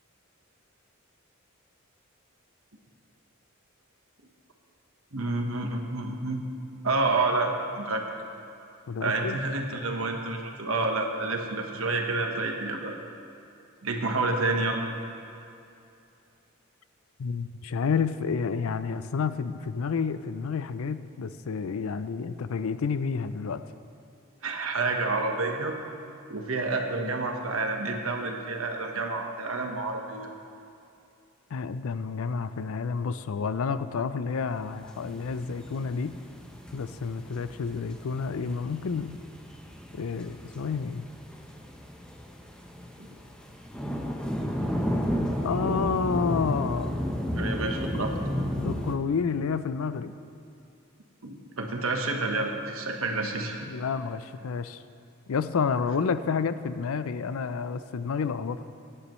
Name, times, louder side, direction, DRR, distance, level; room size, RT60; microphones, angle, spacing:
voice 1, 5.1-6.4 6.8-8.0 9.0-13.0 13.8-14.8 24.4-25.8 26.3-30.3 43.0-43.1 47.3-48.1 51.2-53.6, right 3 dB, 80° right, 2 dB, 1.3 m, -29 dB
voice 2, 8.9-9.4 17.2-23.6 31.5-36.2 36.7-39.2 39.9-41.1 45.4-47.0 47.9-48.1 48.6-50.2 53.1-53.2 53.7-54.8 55.3-58.6, left 5 dB, 85° left, 13 dB, 0.4 m, -30 dB
sound 1, 34.7-48.9, equal, 5° left, 0.8 m, -33 dB
16.5 x 9.9 x 3.1 m, 2.6 s
head